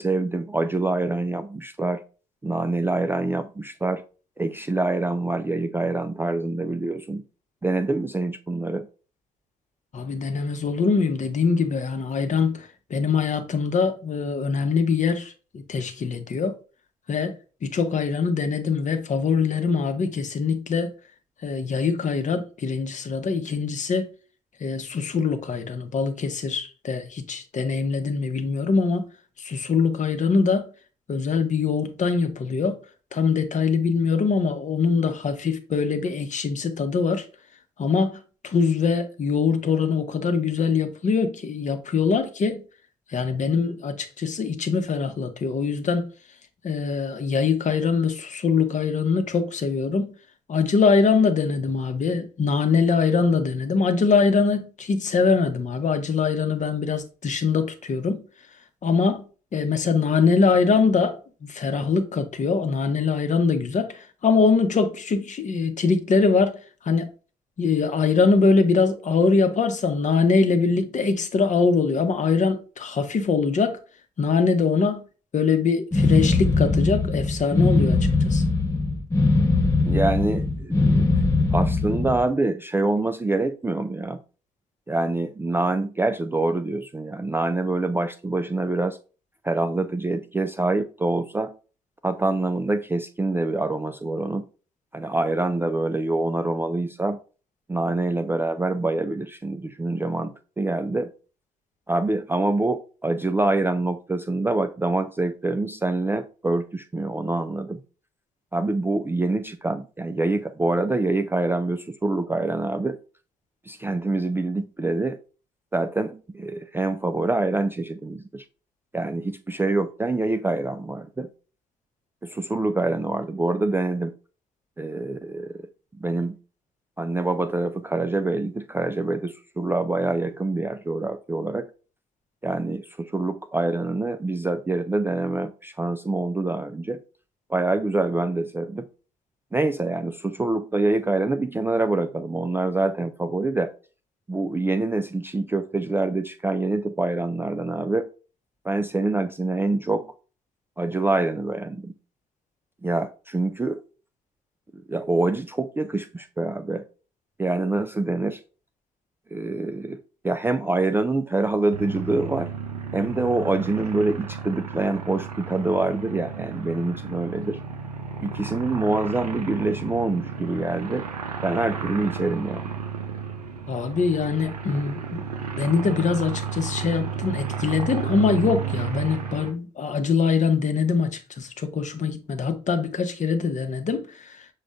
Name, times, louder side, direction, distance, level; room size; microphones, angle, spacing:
voice 1, 0.0-2.0 2.4-4.0 4.4-7.2 7.6-8.9 79.9-81.2 81.5-84.2 84.9-89.0 89.4-91.5 92.0-94.5 94.9-97.2 97.7-101.1 101.9-107.8 108.5-113.0 113.7-115.2 115.7-118.4 118.9-121.3 122.2-124.1 124.8-125.7 126.0-126.4 127.0-131.7 132.4-137.0 137.5-138.9 139.5-143.7 144.3-148.1 148.6-150.1 150.8-151.9 152.8-153.8 154.9-156.8 157.4-158.4 159.3-160.0 160.2-162.5 162.9-167.6 168.2-171.1 171.4-172.7, right 2 dB, 10° right, 0.4 m, -25 dB
voice 2, 9.9-16.6 17.1-17.4 17.6-20.9 21.4-24.1 24.6-29.1 29.4-30.6 31.1-32.8 33.1-37.3 37.8-38.2 38.4-42.6 43.1-46.1 46.6-50.1 50.5-58.2 58.8-59.2 59.5-66.6 66.8-67.1 67.6-73.8 74.2-75.0 75.3-78.4 173.7-175.2 175.6-184.4, left 5 dB, 40° left, 0.9 m, -23 dB
sound 1, 75.9-82.2, left 3 dB, 15° left, 1.0 m, -21 dB
sound 2, 161.7-179.5, right 6 dB, 90° right, 0.4 m, -33 dB
6.2 x 2.3 x 3.4 m
figure-of-eight pair, 45°, 19 cm